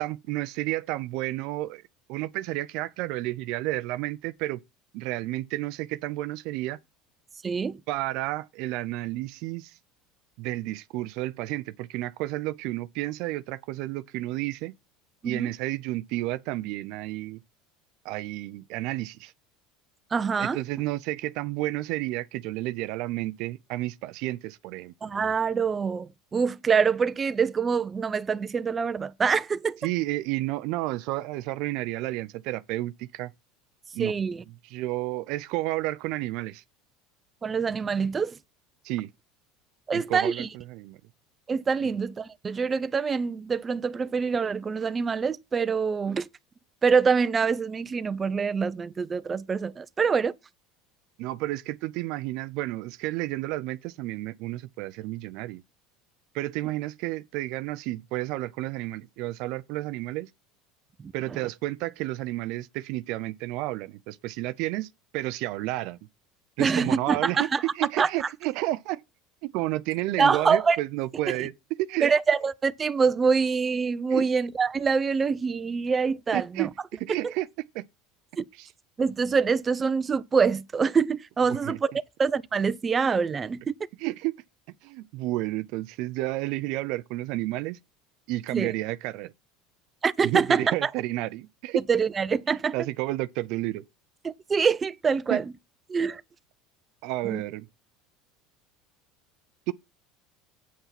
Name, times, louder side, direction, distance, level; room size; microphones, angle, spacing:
voice 1, 0.0-1.8 2.1-4.6 4.9-6.8 7.9-9.7 10.4-14.7 15.2-17.4 18.0-19.3 20.4-25.1 29.8-33.3 33.9-34.1 34.7-36.6 38.8-39.1 39.9-41.0 41.9-42.0 51.2-55.6 56.3-60.3 61.1-64.9 65.1-66.0 66.6-67.5 67.8-69.0 69.4-71.5 71.8-72.1 74.1-74.3 76.3-77.5 77.7-77.8 78.6-78.7 81.5-81.8 84.0-84.4 84.8-87.8 88.3-89.3 90.2-91.8 92.7-93.8 95.3-95.4 97.0-97.7 99.7-99.8, right 17 dB, 65° right, 0.5 m, -31 dB
voice 2, 7.4-7.8 15.2-15.5 20.1-20.6 25.0-29.8 34.0-34.4 37.4-38.4 39.9-40.5 41.5-46.3 46.8-50.3 61.0-61.4 66.6-67.6 68.0-68.3 70.2-70.8 72.0-76.7 77.1-77.2 78.4-78.5 79.0-81.9 82.2-83.7 88.5-88.7 90.0-90.9 91.9-92.7 94.2-95.4 95.9-96.2 97.2-97.4, right 5 dB, 25° right, 0.6 m, -25 dB
8.6 x 5.6 x 5.8 m
supercardioid pair, 110°, 0 cm